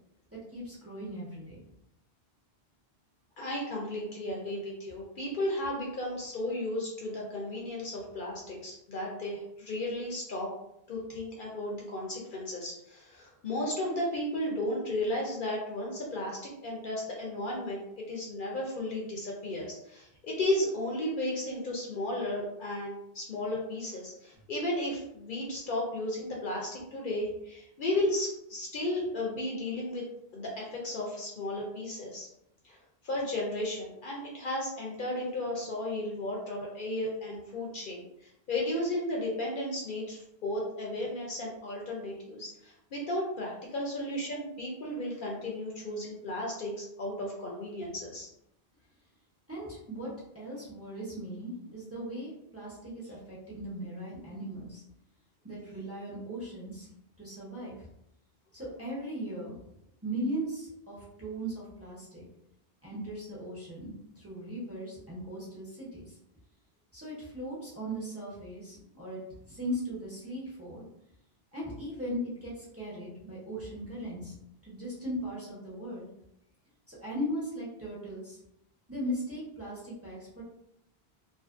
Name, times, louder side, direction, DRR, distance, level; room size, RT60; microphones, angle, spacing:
voice 1, 0.5-1.6 49.5-54.8 55.4-56.9 57.2-57.8 58.5-59.6 60.0-62.2 62.8-66.2 66.9-69.2 69.5-70.9 71.5-74.3 74.6-76.1 76.9-78.4 78.9-80.4, equal, 15° right, -7 dB, 0.7 m, -38 dB
voice 2, 3.4-10.5 10.9-30.1 30.3-32.3 32.6-32.8 33.0-48.3, left 1 dB, 60° left, -2 dB, 0.7 m, -34 dB
2.5 x 2.4 x 2.4 m, 0.79 s
omnidirectional pair, 1.1 m